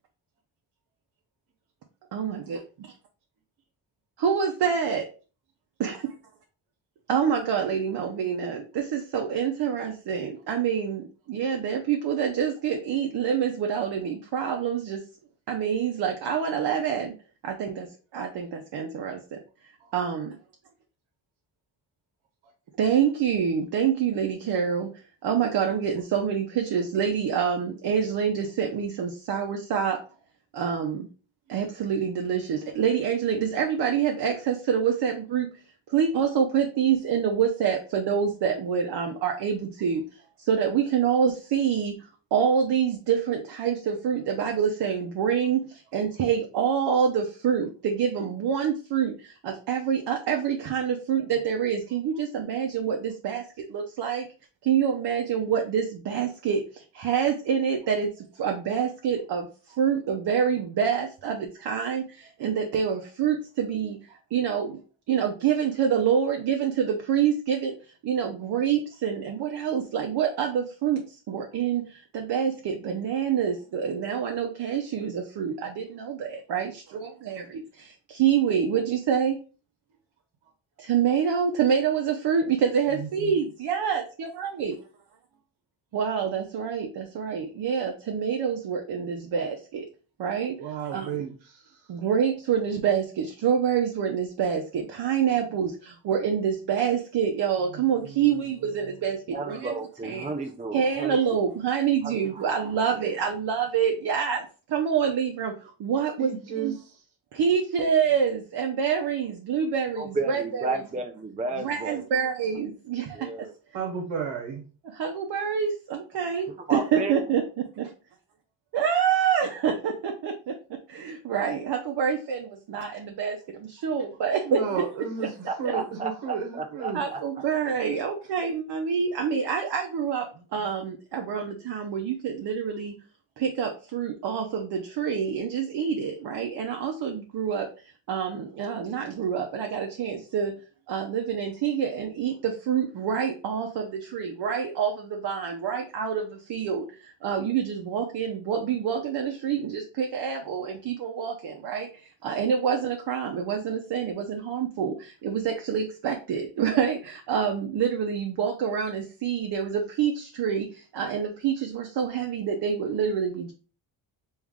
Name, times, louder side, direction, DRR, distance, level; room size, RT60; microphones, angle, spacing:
voice 1, 2.1-2.6 4.2-5.0 5.8-6.1 7.1-15.0 15.5-17.1 17.4-17.9 18.1-19.2 19.9-20.4 22.8-24.9 25.2-30.0 30.5-31.1 31.5-35.5 35.9-40.0 40.4-42.0 42.3-54.3 54.6-59.5 59.8-64.0 64.3-64.8 65.1-67.7 68.0-77.4 77.8-79.4 80.8-84.7 85.9-89.8 90.2-90.6 90.9-91.1 91.9-99.7 100.0-100.3 100.7-106.3 106.6-106.7 107.3-110.7 111.6-113.5 114.9-117.4 117.8-117.9 118.7-120.6 120.9-124.6 125.6-125.7 126.9-130.2 130.5-132.9 133.4-137.7 138.1-140.5 140.9-163.5, right 7 dB, 60° right, 2 dB, 0.7 m, -26 dB
voice 2, 82.9-83.3 90.6-91.9 95.5-95.6 97.7-98.9 106.2-107.0 113.7-114.6 124.4-127.0 130.3-130.4, right 7 dB, 85° right, 3 dB, 1.0 m, -34 dB
voice 3, 99.3-101.4 102.0-103.1 109.9-112.1 113.1-113.5 116.7-117.2 125.5-127.2, right 3 dB, 15° right, 3 dB, 0.5 m, -33 dB
3.4 x 3.1 x 3.5 m, 0.36 s
cardioid pair, 85°, 46 cm